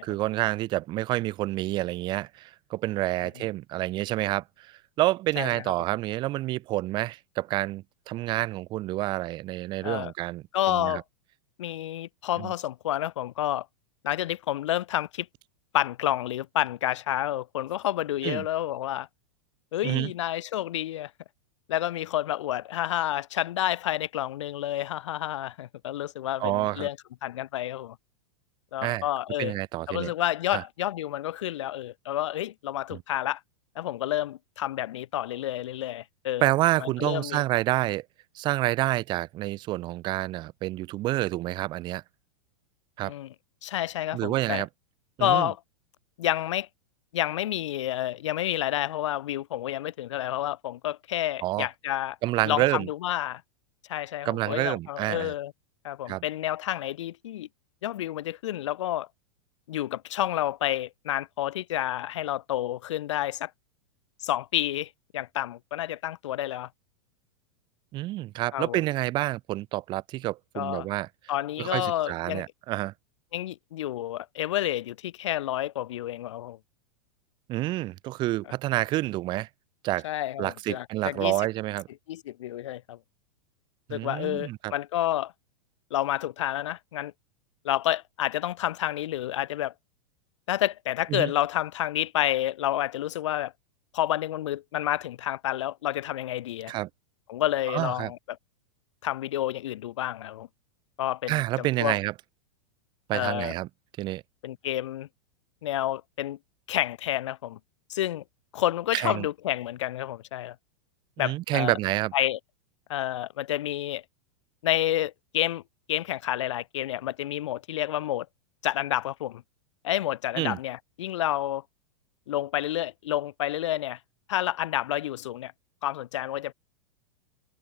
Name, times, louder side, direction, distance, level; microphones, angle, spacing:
voice 1, 0.0-11.0 12.4-12.5 18.2-18.4 19.8-20.1 26.4-26.9 28.8-29.0 29.4-30.1 30.5-30.6 32.9-33.0 36.4-38.0 38.4-42.0 43.0-43.1 44.1-44.7 45.2-45.5 51.4-51.7 52.2-52.9 54.2-55.3 56.1-56.2 67.9-71.1 71.6-72.9 77.5-79.5 79.8-80.1 80.4-81.9 83.9-84.7 91.1-91.3 96.7-96.9 97.7-98.1 101.3-102.1 103.1-103.7 104.0-104.2 108.9-109.3 111.2-112.1 120.4-120.6, right 17 dB, 25° right, 0.4 m, -28 dB
voice 2, 10.5-11.0 11.6-13.7 14.0-15.3 15.7-19.1 19.7-21.1 21.7-27.0 27.2-28.0 28.7-29.6 29.9-33.4 33.7-36.4 36.8-37.4 43.0-43.3 43.6-44.6 45.2-45.6 46.2-46.7 47.1-52.2 52.4-53.4 53.9-55.5 55.8-57.5 57.8-59.1 59.7-63.5 64.2-66.7 68.5-68.8 70.5-70.9 71.3-72.4 73.3-76.6 80.0-81.4 82.1-83.0 83.9-85.3 85.9-87.1 87.6-89.7 90.5-93.5 93.9-96.7 97.3-98.4 99.0-100.5 101.0-102.0 103.1-103.5 104.4-105.1 105.6-106.4 106.7-107.6 107.9-108.2 108.5-110.5 111.2-111.8 112.1-112.4 112.9-114.0 114.6-115.6 115.9-118.3 118.6-119.4 119.8-121.6 122.3-124.0 124.3-125.5 125.8-126.5, left 13 dB, 60° left, 1.2 m, -29 dB
figure-of-eight pair, 95°, 17 cm